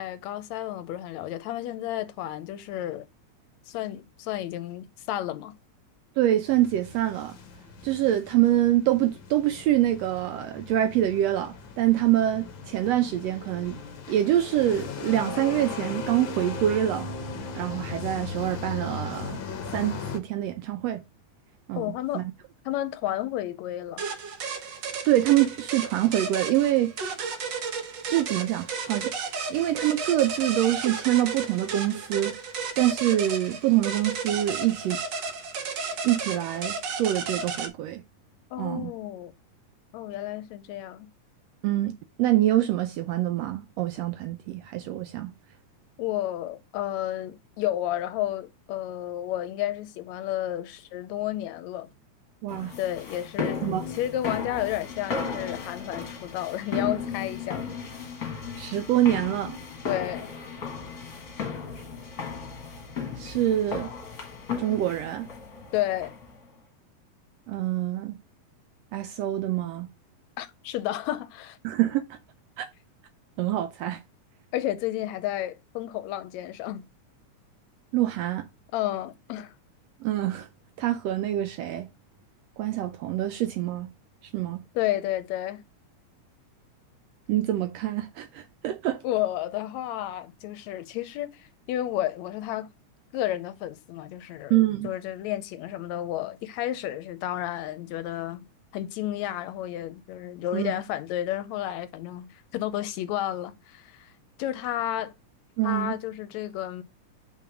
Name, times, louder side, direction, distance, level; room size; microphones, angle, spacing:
voice 1, 0.0-3.1 3.7-5.5 21.8-22.2 22.7-24.0 38.5-39.3 39.9-41.1 46.0-51.9 52.8-53.6 53.9-57.8 59.9-60.3 65.7-66.1 70.4-71.6 74.5-76.9 78.7-79.6 84.8-85.6 89.0-92.7 93.1-98.4 98.7-104.1 104.4-105.1 105.6-106.8, left 13 dB, 80° left, 1.8 m, -31 dB
voice 2, 6.2-7.4 7.8-13.8 14.1-17.1 17.5-19.4 19.7-21.0 21.7-22.3 25.1-26.9 28.1-29.1 29.5-32.3 32.8-35.0 36.0-38.0 38.6-38.9 41.6-41.9 42.2-45.3 52.4-52.7 53.6-53.8 58.6-59.6 63.2-63.9 64.6-65.3 67.5-68.2 68.9-69.9 71.6-72.2 72.6-72.7 73.4-74.0 77.9-78.5 80.0-80.5 80.8-81.9 82.6-83.9 84.3-84.6 87.3-89.0 94.5-94.9 100.5-100.7 105.6-105.9, right 13 dB, 80° right, 1.5 m, -25 dB
sound 1, 6.5-20.2, left 4 dB, 60° left, 1.3 m, -38 dB
sound 2, 24.0-37.7, right 5 dB, 60° right, 1.2 m, -33 dB
sound 3, 52.5-66.4, left 5 dB, 40° left, 1.6 m, -35 dB
5.8 x 4.0 x 6.1 m
omnidirectional pair, 3.4 m